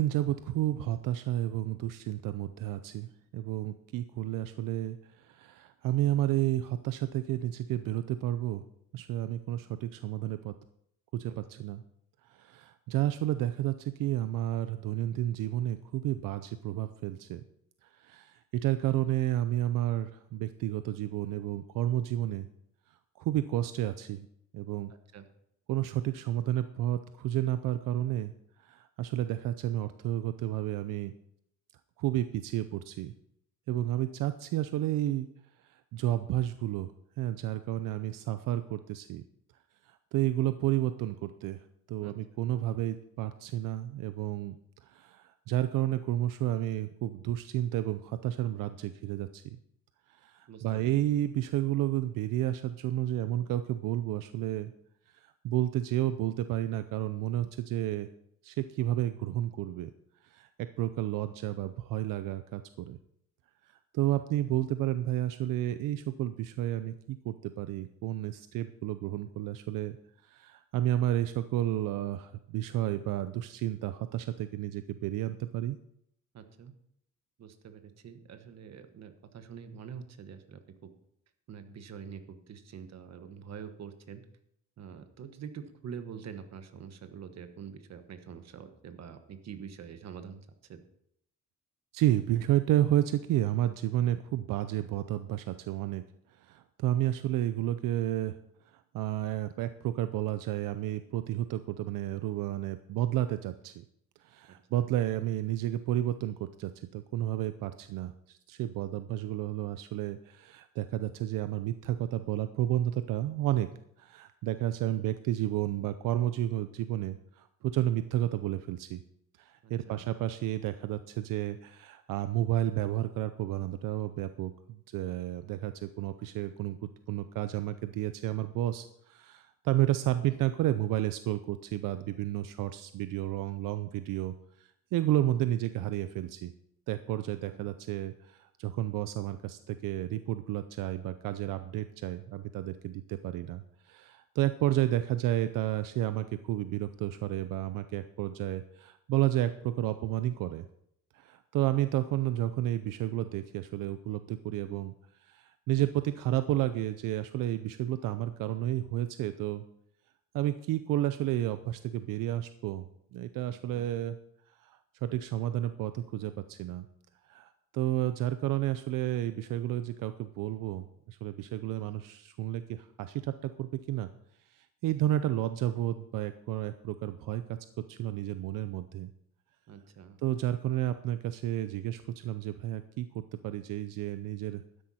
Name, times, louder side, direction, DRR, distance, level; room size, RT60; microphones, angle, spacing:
voice 1, 0.0-8.6 8.9-10.5 11.1-11.8 12.3-17.4 17.8-22.5 23.2-24.3 24.5-24.9 25.7-28.3 28.6-31.1 32.0-33.1 33.7-35.3 35.7-36.9 37.2-39.2 39.9-41.6 41.9-44.6 44.8-49.4 50.1-54.7 55.1-58.1 58.4-59.9 60.2-63.0 63.9-70.0 70.2-75.8 91.9-96.0 96.4-98.4 98.9-103.8 104.2-113.7 114.0-119.0 119.4-134.3 134.6-136.5 136.9-150.7 151.1-154.9 155.2-159.6 160.3-162.8 163.1-164.2 164.6-166.9 167.3-174.1 174.5-177.6 177.9-179.1 180.2-184.6, right 13 dB, 85° right, 11 dB, 0.6 m, -31 dB
voice 2, 50.5-50.9 76.3-76.7 77.4-80.6 81.5-84.2 84.8-90.8 104.7-104.8 119.6-120.1 137.5-137.7 163.5-163.9 179.7-180.2, right 7 dB, 55° right, 9 dB, 1.3 m, -46 dB
12.5 x 10.0 x 4.3 m, 0.73 s
cardioid pair, 135°, 32 cm